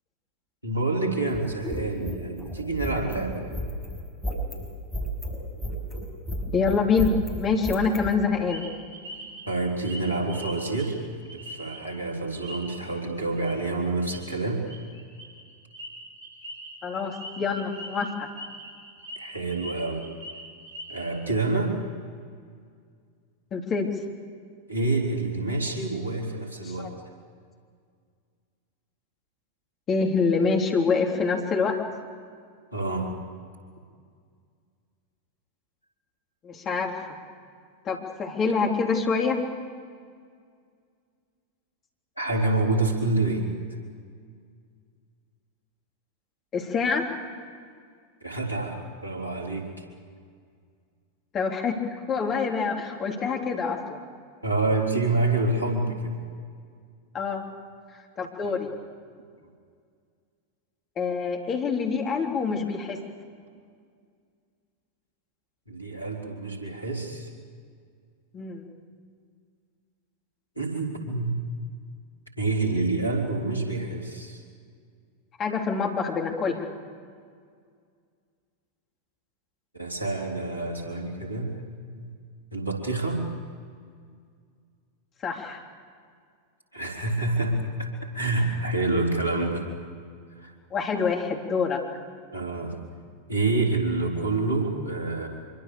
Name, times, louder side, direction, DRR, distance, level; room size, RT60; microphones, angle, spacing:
voice 1, 0.6-3.6 9.5-14.6 19.2-20.0 20.9-21.8 24.7-26.9 32.7-33.1 42.2-43.5 48.2-49.7 54.4-56.2 58.4-58.6 65.7-67.3 70.6-71.4 72.4-74.4 79.7-81.5 81.9-82.1 82.5-83.3 86.7-89.7 90.4-90.5 92.3-92.8 93.3-95.3, right 2 dB, 90° left, 1 dB, 3.9 m, -27 dB
sound 1, 1.3-8.1, left 1 dB, 5° right, 6.0 m, -33 dB
voice 2, 6.5-8.6 16.8-18.3 23.5-23.9 26.6-26.9 29.9-31.8 36.4-37.1 37.9-39.4 46.5-47.1 51.3-54.0 57.1-57.5 58.2-58.7 61.0-63.0 68.3-68.6 75.4-76.6 85.2-85.6 90.7-91.8, left 5 dB, 30° left, 1 dB, 3.5 m, -26 dB
sound 2, 8.5-12.0 12.3-12.9 13.4-13.6 13.9-14.2 14.7-21.2, equal, 55° right, 6.6 m, -42 dB
25.5 x 24.0 x 6.9 m, 2.1 s
figure-of-eight pair, 90°, 0 cm